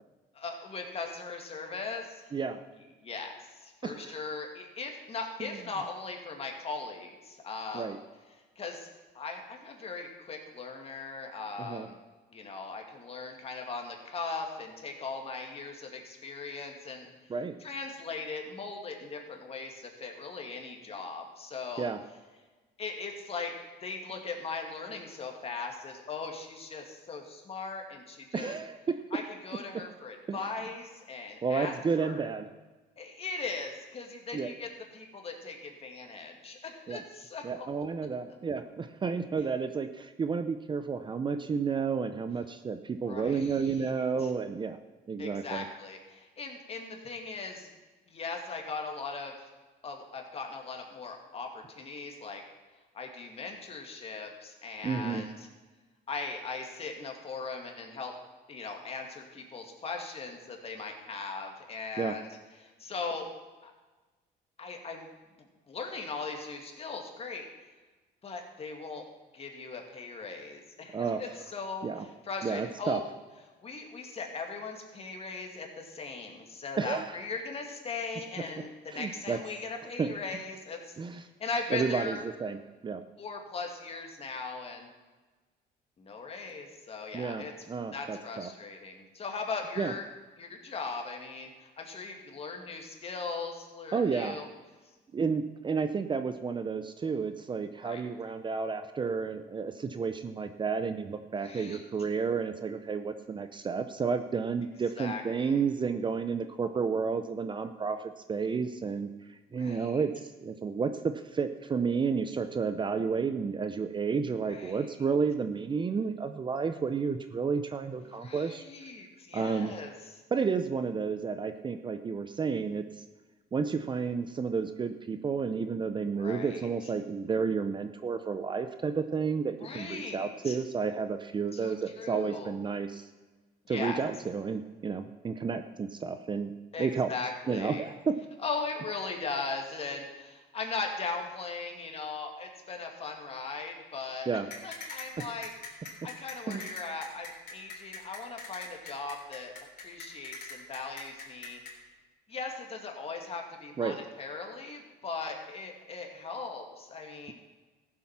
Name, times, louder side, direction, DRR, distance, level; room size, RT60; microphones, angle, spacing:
voice 1, 0.3-2.3 3.0-7.9 8.6-8.9 9.1-12.0 12.3-17.1 17.6-21.9 22.8-23.5 23.8-28.6 29.1-32.2 33.0-37.7 38.3-38.4 43.0-44.3 45.2-47.7 48.1-49.5 49.8-52.4 52.9-55.5 56.1-58.1 58.5-62.3 62.6-63.3 63.6-63.7 64.6-65.1 65.4-67.5 68.2-69.0 69.3-73.0 73.6-81.0 81.4-82.3 83.2-84.9 86.0-87.5 87.9-90.1 90.4-94.5 97.8-98.0 101.4-101.8 105.0-105.6 109.6-110.0 114.5-114.9 118.1-120.1 126.1-126.7 129.6-130.6 131.5-132.5 133.7-134.0 136.7-137.9 138.4-144.3 144.6-145.5 145.8-149.5 149.8-151.6 152.3-157.3, left 4 dB, 35° left, 3 dB, 2.2 m, -39 dB
voice 2, 3.8-4.2 7.7-8.0 11.6-11.9 17.3-17.5 21.8-22.0 28.3-29.0 30.3-30.5 31.4-32.5 34.3-34.5 36.9-37.0 37.4-44.8 45.1-45.6 54.8-55.3 62.0-62.2 70.9-71.2 71.8-72.1 72.4-73.0 76.8-77.1 78.9-79.4 80.0-80.1 81.0-81.2 81.7-82.6 82.8-83.0 87.1-88.5 89.8-89.9 93.9-94.4 95.1-109.1 109.5-118.6 119.3-119.7 120.3-123.0 123.5-133.1 133.7-136.5 136.8-137.1 137.5-138.1 144.3-144.5 145.2-145.3 146.5-146.7 153.8-153.9, right 5 dB, 30° right, 9 dB, 0.6 m, -31 dB
sound 1, 144.5-151.7, left 4 dB, 55° left, 3.6 m, -42 dB
14.5 x 7.6 x 5.9 m, 1.3 s
cardioid pair, 110°, 17 cm